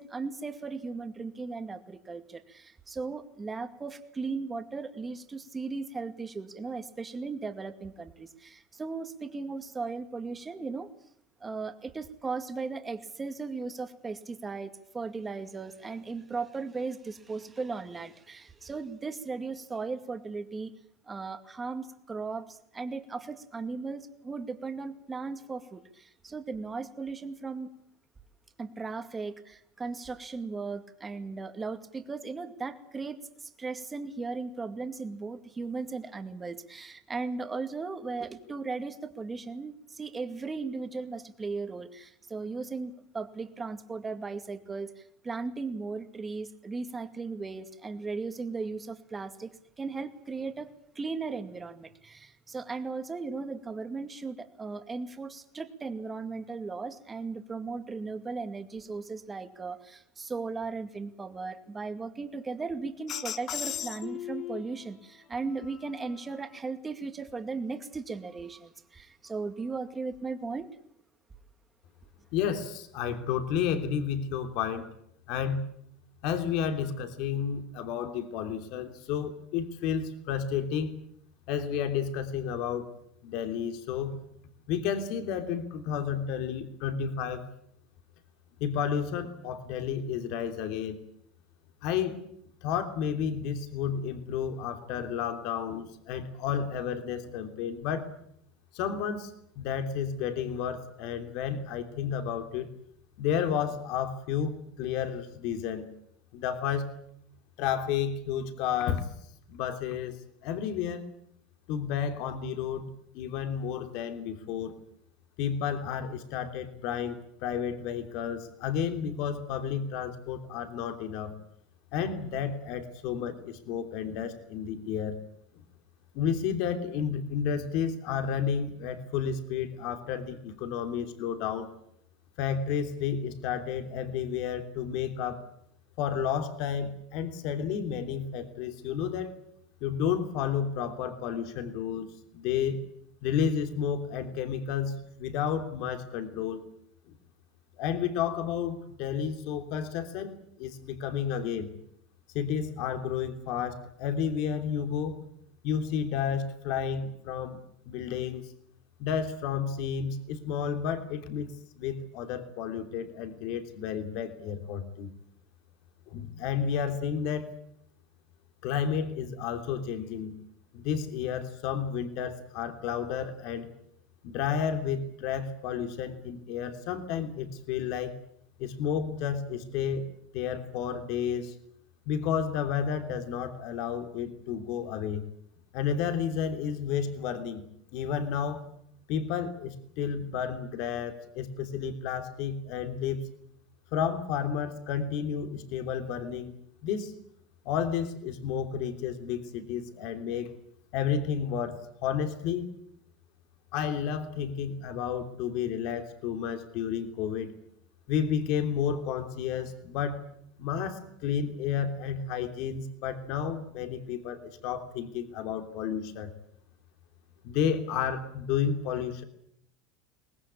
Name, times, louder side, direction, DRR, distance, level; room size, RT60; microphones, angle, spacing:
voice 1, 0.0-10.9 11.4-20.7 21.1-27.7 28.6-50.7 51.0-70.7, right 4 dB, 15° right, 7 dB, 2.3 m, -37 dB
sound 1, 63.1-64.8 65.5-66.6, left 10 dB, 35° left, 1.2 m, -38 dB
voice 2, 72.3-74.8 75.3-75.6 76.2-81.0 81.5-82.9 83.2-84.2 84.7-87.5 88.6-91.0 91.8-92.2 92.6-98.1 98.7-102.7 103.2-105.8 106.3-106.9 107.6-109.1 109.5-110.2 110.4-111.0 111.7-112.9 113.1-114.7 115.4-121.3 121.9-125.2 126.1-131.7 132.4-135.4 136.0-139.4 139.8-142.1 142.3-142.8 143.2-146.6 147.8-151.7 152.3-155.2 155.6-157.6 157.9-158.5 159.0-165.1 166.1-167.5 168.6-170.3 170.7-173.7 174.2-178.1 178.6-180.0 180.3-181.5 182.1-185.2 185.7-187.6 187.9-188.7 189.1-193.2 193.9-196.6 196.8-197.1 197.6-200.5 200.9-202.7 203.7-207.5 208.1-210.2 210.6-216.3 217.4-219.2, left 7 dB, 60° left, 7 dB, 3.1 m, -31 dB
23.5 x 19.5 x 8.8 m, 0.69 s
supercardioid pair, 140°, 0 cm